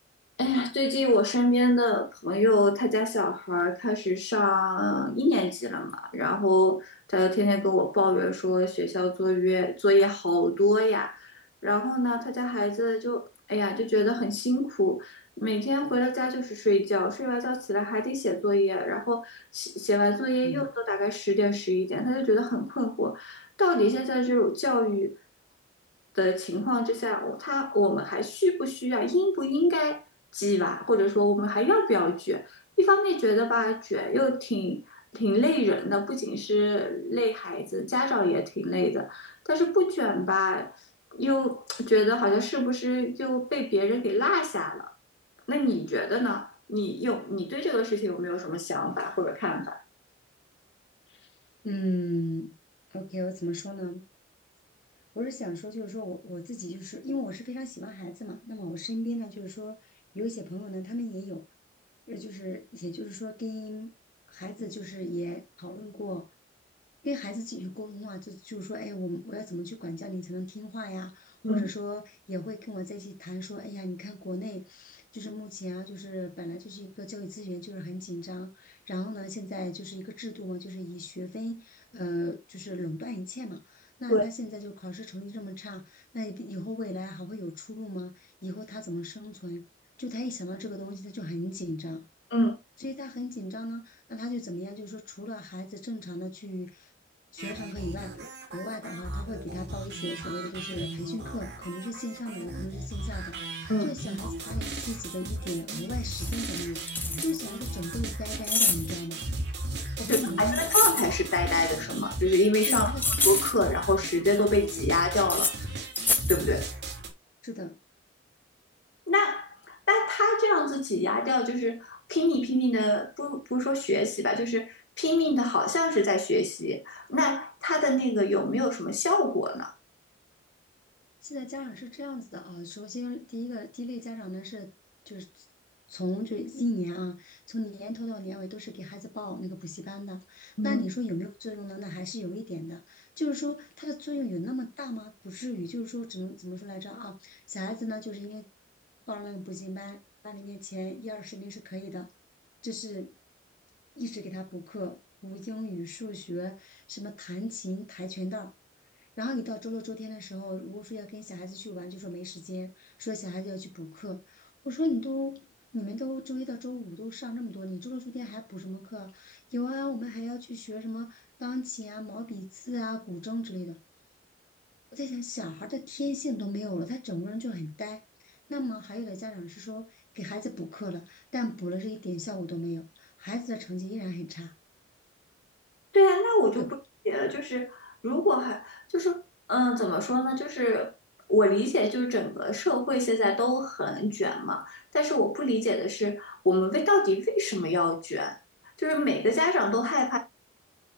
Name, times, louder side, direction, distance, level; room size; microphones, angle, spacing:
voice 1, 0.4-11.3 11.6-25.1 26.1-30.0 30.3-32.5 32.8-40.7 41.1-44.9 45.5-49.8 71.4-71.7 84.1-84.2 92.3-92.6 103.7-103.9 110.1-112.9 113.2-115.7 116.3-116.7 119.1-129.7 140.6-140.8 185.9-186.7 187.1-189.2 189.5-190.9 191.3-198.4 198.8-200.2, left 1 dB, 75° left, 2.4 m, -26 dB
voice 2, 51.6-52.5 52.9-54.0 55.1-61.4 62.1-63.9 64.3-66.3 67.0-89.6 90.0-92.0 92.8-96.9 97.3-106.9 107.2-109.2 110.0-110.7 112.7-113.1 117.4-117.8 131.2-134.7 135.1-135.5 135.9-148.4 149.1-150.0 150.2-152.1 152.6-153.1 154.0-158.5 159.2-165.5 165.7-173.8 174.9-184.5 186.6-186.7, left 1 dB, 50° left, 1.4 m, -36 dB
sound 1, 97.4-117.1, right 2 dB, 65° right, 3.2 m, -36 dB
sound 2, 105.6-105.7 106.1-107.7 108.4-108.9 110.1-111.1 112.4-113.5 115.2-115.5 115.9-116.4, left 4 dB, 10° left, 1.1 m, -27 dB
10.5 x 7.6 x 2.7 m
head